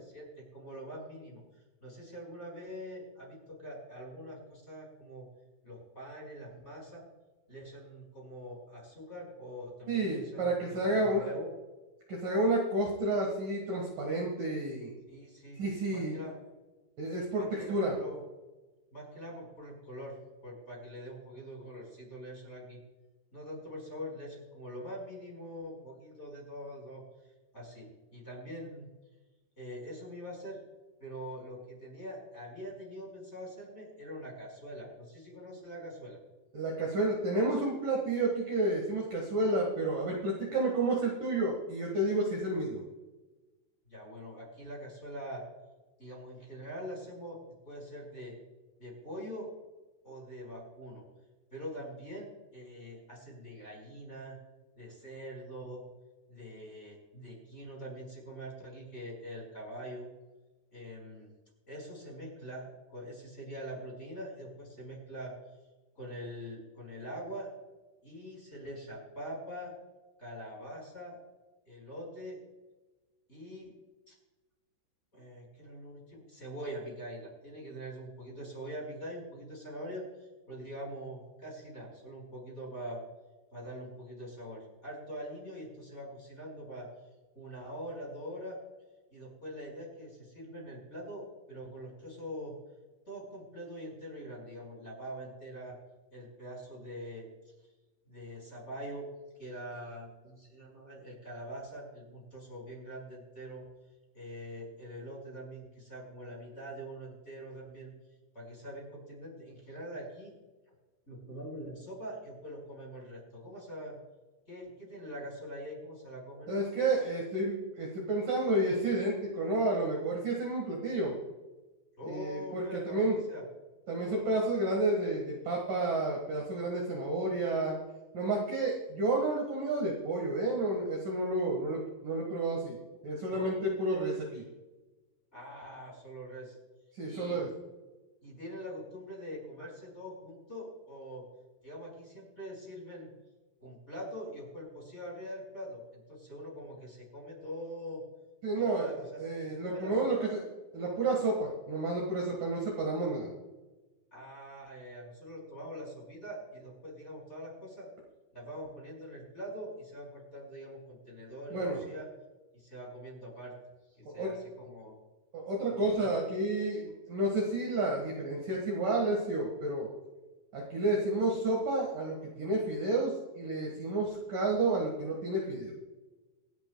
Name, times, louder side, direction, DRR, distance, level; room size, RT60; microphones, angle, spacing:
voice 1, 0.0-1.4 1.8-5.3 5.6-7.0 7.5-11.5 15.1-15.6 15.9-16.3 17.3-18.2 18.9-20.2 20.4-22.8 23.3-27.0 27.5-28.9 29.6-30.6 31.0-36.2 43.9-45.4 46.0-47.4 47.6-48.3 48.8-49.5 50.0-51.0 51.5-54.4 54.8-55.8 56.3-60.1 60.7-61.3 61.7-65.3 65.9-67.5 68.0-69.7 70.2-71.2 71.6-72.4 73.3-73.7 74.1-74.2 75.1-83.0 83.5-86.9 87.3-88.6 89.1-92.5 93.1-95.7 96.1-97.2 98.1-99.0 99.4-103.6 104.1-107.9 108.3-110.3 111.1-114.0 114.5-116.5 122.0-123.4 133.3-133.6 135.3-136.6 137.0-137.4 138.2-141.2 141.6-143.1 143.6-148.0 148.6-149.2 149.5-150.3 154.1-157.9 158.3-162.1 162.5-163.5 164.0-165.0 165.7-166.1, equal, 15° left, -2 dB, 5.0 m, -44 dB
voice 2, 9.9-11.3 12.1-14.9 15.6-16.2 17.0-17.9 36.5-42.8 116.5-121.2 122.0-123.2 123.9-127.8 128.1-132.8 133.0-134.4 136.9-137.5 148.4-150.4 150.7-153.3 161.5-161.8 164.1-164.3 165.3-169.9 170.5-175.7, right 2 dB, 55° right, -1 dB, 2.7 m, -30 dB
27.5 x 10.5 x 2.3 m, 1.2 s
omnidirectional pair, 5.5 m